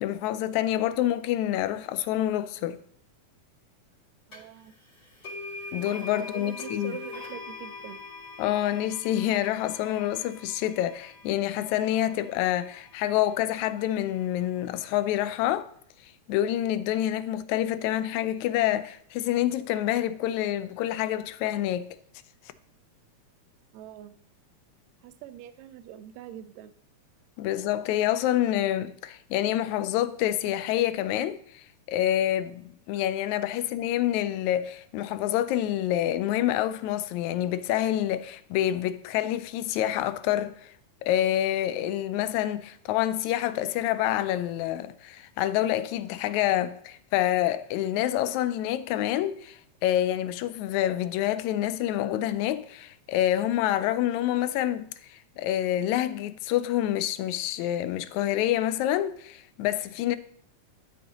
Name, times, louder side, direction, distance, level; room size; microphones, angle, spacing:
voice 1, 0.0-2.8 5.7-7.0 8.4-15.7 16.3-21.9 27.4-40.7 41.0-60.2, left 12 dB, 80° left, 1.8 m, -27 dB
sound 1, 4.3-4.4 5.2-13.3, left 3 dB, 40° left, 3.3 m, -43 dB
voice 2, 4.3-4.7 6.2-8.0 23.7-24.1 25.0-26.7, right 11 dB, 80° right, 1.7 m, -43 dB
12.5 x 5.5 x 2.9 m
omnidirectional pair, 3.4 m